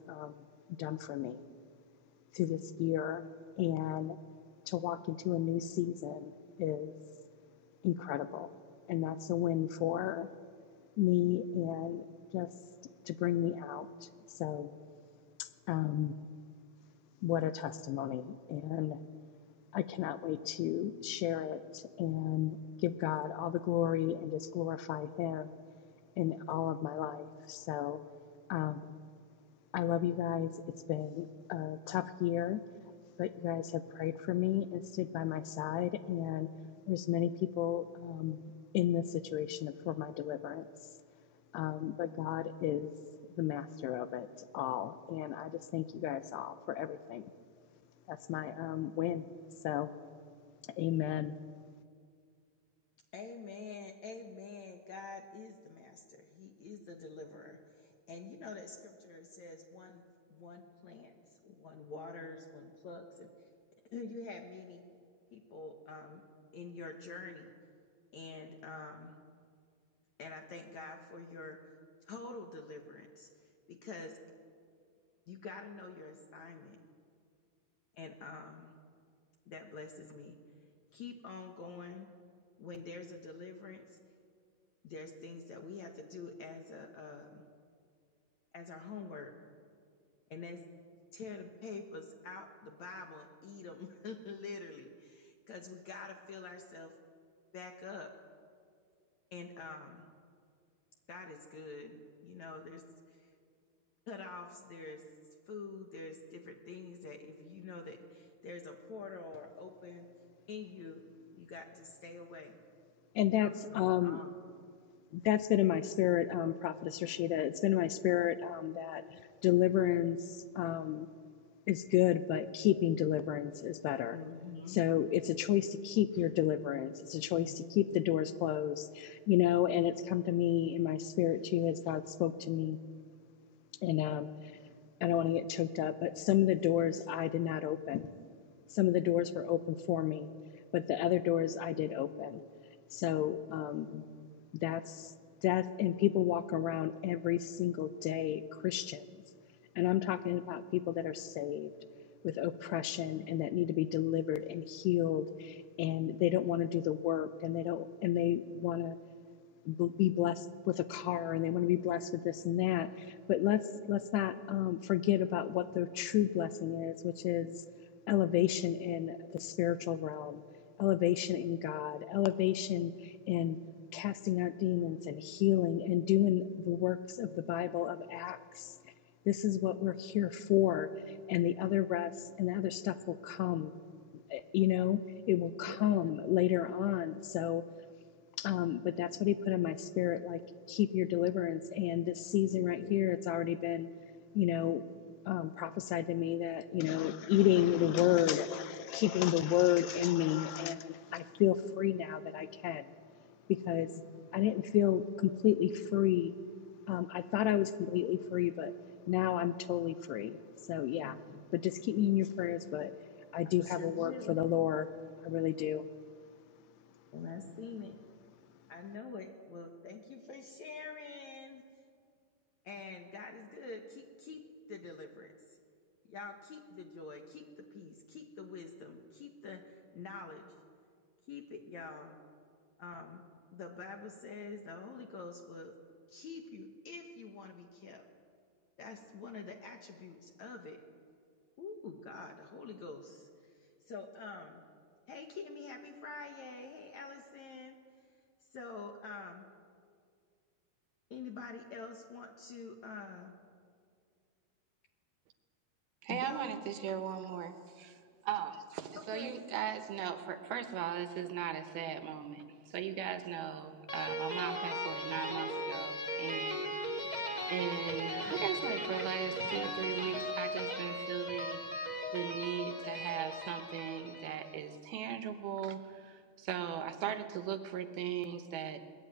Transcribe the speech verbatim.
um, done for me through this year, and to walk into a new season is incredible. And that's a win for me and just to bring me out. So um, what a testimony. And I cannot wait to share it and give God all the glory and just glorify Him in all of my life. So um, I love you guys. It's been a tough year, but you guys have prayed for me and stood by my side, and there's many people um, in this situation for my deliverance. Um, but God is the master of it all, and I just thank you guys all for everything. That's my um, win. So, amen. Amen. Amen. God is the master. He is the deliverer. And you know that scripture says one one plants, one waters, one plucks. And you have many people um, in your journey. And um, and I thank God for your total deliverance, because you got to know your assignment. And um, that blesses me. Keep on going. When there's a deliverance, there's things that we have to do as a um, as our homework, and that's tear the papers out the Bible and eat them, literally, because we got to fill ourselves back up. And um, God is good. You know, there's cutoffs, there's food, there's different things that if you know that there's a portal or open in you, you got to stay away. And that's um, that's been in my spirit, um, Prophetess Rashida. It's been in my spirit um, that deliverance um, is good, but keeping deliverance is better. Mm-hmm. So it's a choice to keep your deliverance. It's a choice to keep the doors closed, you know, and it's come to me in my spirit too as God spoke to me. And um, I don't want to get choked up, but some of the doors I did not open. Some of the doors were open for me, but the other doors I did open. So um, that's that. And people walk around every single day, Christians, and I'm talking about people that are saved with oppression and that need to be delivered and healed, and they don't want to do the work, and they don't, and they want to be blessed with a car, and they want to be blessed with this and that. But let's let's not um, forget about what the true blessing is, which is elevation in the spiritual realm, elevation in God, elevation in casting out demons and healing and doing the works of the Bible of Acts. This is what we're here for, and the other rest and the other stuff will come. You know, it will come later on. So Um, but that's what He put in my spirit, like, keep your deliverance. And this season right here, it's already been, you know, um, prophesied to me that, you know, eating the word, keeping the word in me. And I feel free now that I can, because I didn't feel completely free. Um, I thought I was completely free, but now I'm totally free. So yeah, but just keep me in your prayers. But I do have a work for the Lord. I really do. And I've seen it. I know it. Well, thank you for sharing. And God is good. Keep keep the deliverance. Y'all keep the joy, keep the peace, keep the wisdom, keep the knowledge. Keep it, y'all. Um, the Bible says the Holy Ghost will keep you if you want to be kept. That's one of the attributes of it. Ooh, God, the Holy Ghost. So, um, hey, Kimmy, happy Friday. Hey, Allison. So, um, anybody else want to, uh, Hey, I wanted to share one more. Um, so you okay. guys know, for, first of all, this is not a sad moment. So you guys know, uh, my mom passed away nine months ago, and, and I guess like for the last two or three weeks, I just been feeling the need to have something that is tangible. So I started to look for things that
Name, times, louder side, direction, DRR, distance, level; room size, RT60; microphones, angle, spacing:
voice 1, 0.1-0.4 0.8-1.4 2.3-3.2 3.6-4.2 4.7-6.3 6.6-6.9 7.8-8.5 8.9-10.3 11.0-12.1 12.3-12.5 13.1-14.1 14.4-14.7 15.4-16.1 17.2-19.0 19.7-25.6 26.2-28.0 28.5-28.9 29.7-30.5 30.9-32.6 33.2-36.5 36.9-38.4 38.7-40.7 41.5-42.9 43.4-47.3 48.1-49.3 49.6-49.9 50.8-51.4 113.2-114.2 115.1-121.1 121.7-124.2 124.7-127.5 127.8-132.8 133.8-134.3 135.0-138.1 138.7-140.3 140.7-142.4 142.9-143.9 144.6-145.1 145.4-149.2 149.8-151.7 152.2-159.0 159.7-167.6 168.1-170.4 170.8-173.6 173.9-178.7 179.3-182.1 182.4-183.7 184.3-185.0 185.3-187.6 188.4-190.4 190.7-193.9 194.3-194.8 195.3-202.9 203.5-203.9 204.3-206.4 206.9-208.7 209.1-210.4 210.7-211.1 211.5-212.9 213.3-214.9 215.2-215.9, left 12 dB, 80° left, 13 dB, 2.8 m, -32 dB
voice 2, 53.1-60.0 60.3-63.5 63.9-64.8 65.3-66.2 66.5-67.5 68.1-69.2 70.2-71.6 72.0-74.2 75.3-76.8 77.9-78.8 79.5-80.4 80.9-82.1 82.6-84.0 84.8-87.5 88.5-89.3 90.3-90.6 91.1-97.0 97.5-98.1 99.3-100.1 101.1-102.8 103.1-103.3 104.1-105.0 105.5-110.1 110.5-111.0 111.3-112.6 113.4-114.4 124.1-124.8 127.3-127.6 143.8-144.1 153.0-153.3 185.6-185.8 192.5-192.9 204.0-204.3 211.0-211.4 213.6-214.4 217.1-218.0 218.7-221.6 222.6-224.4 224.7-225.6 226.1-230.5 231.3-232.2 232.8-233.2 233.5-235.7 236.1-238.0 238.8-240.8 241.6-244.6 245.1-248.1 248.5-249.5 251.1-253.4 256.1-256.6 259.0-259.4, left 4 dB, 60° left, 4 dB, 2.1 m, -47 dB
voice 3, 256.0-267.2 267.5-271.6 272.1-278.8, right 10 dB, 70° right, 8 dB, 2.8 m, -39 dB
sound 1, 263.9-274.6, left 1 dB, 20° left, 1.0 m, -38 dB
21.5 x 20.5 x 9.2 m, 2.1 s
omnidirectional pair, 4.9 m